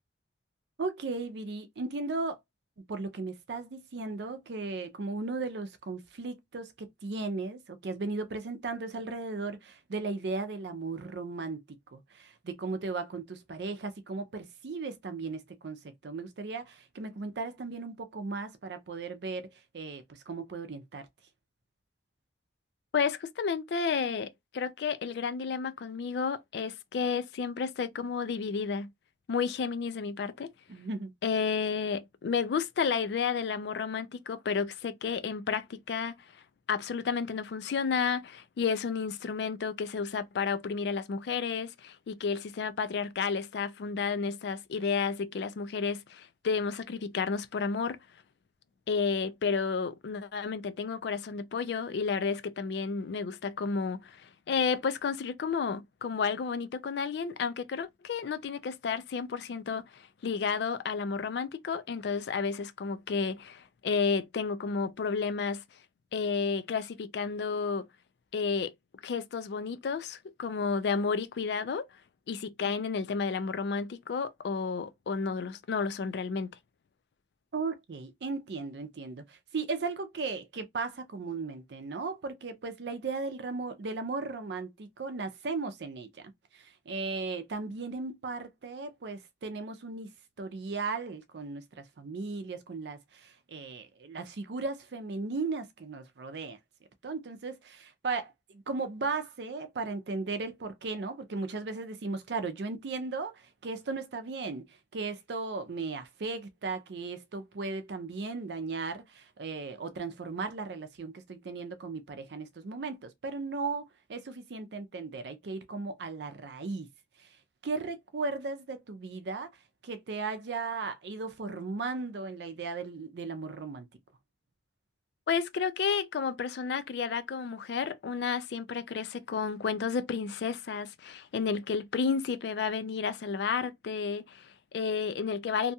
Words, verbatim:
Ok, Viri, entiendo por lo que me estás diciendo que como uno de los conflictos que tienes o que has venido presentando es alrededor de la idea del amor romántico, de cómo te va con tus parejas y cómo percibes también este concepto. Me gustaría que me comentaras también un poco más para poder ver eh, pues cómo puedo orientarte. Pues justamente creo que el gran dilema conmigo es que siempre estoy como dividida, muy Géminis de mi parte. Eh, me gusta la idea del amor romántico, pero sé que en práctica absolutamente no funciona y es un instrumento que se usa para oprimir a las mujeres y que el sistema patriarcal está fundado en estas ideas de que las mujeres debemos sacrificarnos por amor. Eh, pero nuevamente tengo corazón de pollo y la verdad es que también me gusta como eh, pues construir como, como algo bonito con alguien, aunque creo que no tiene que estar cien por ciento ligado al amor romántico, entonces a veces como que eh, tengo como problemas eh, clasificando eh, gestos bonitos como de amor y cuidado y si caen en el tema del amor romántico o, o no los, no lo son realmente. Ok, entiendo, entiendo. Sí, es algo que, que pasa comúnmente, ¿no? Porque pues la idea del ramo- del amor romántico nacemos en ella. Eh, también en parte pues tenemos un historial con nuestras familias, con las, eh, las figuras femeninas que nos rodean, ¿cierto? Entonces, pa- como base para entender el por qué, ¿no? Porque muchas veces decimos, claro, yo entiendo que esto no está bien, que esto me afecta, que esto puede también dañar eh, o transformar la relación que estoy teniendo con mi pareja en estos momentos, pero no es suficiente entender, hay que ir como a la raíz. ¿Qué recuerdas de tu vida que te haya ido formando en la idea del, del amor romántico? Pues creo que como persona criada como mujer, una siempre crece con cuentos de princesas, en el que el príncipe va a venir a salvarte, eh, en el que vale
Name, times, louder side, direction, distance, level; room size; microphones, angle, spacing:
voice 1, 0.8-2.4 2.9-11.6 11.9-21.1 30.7-31.1 77.5-90.1 90.4-96.6 97.0-113.8 114.1-116.9 117.2-117.3 117.6-119.5 119.8-123.9, right 3 dB, 70° right, 0.5 m, -36 dB
voice 2, 22.9-28.9 29.3-30.5 31.2-36.1 36.7-48.0 48.9-65.6 66.1-67.9 68.3-68.7 69.0-71.9 72.3-76.5 125.3-135.7, left 5 dB, 70° left, 0.3 m, -31 dB
2.6 x 2.2 x 2.7 m
head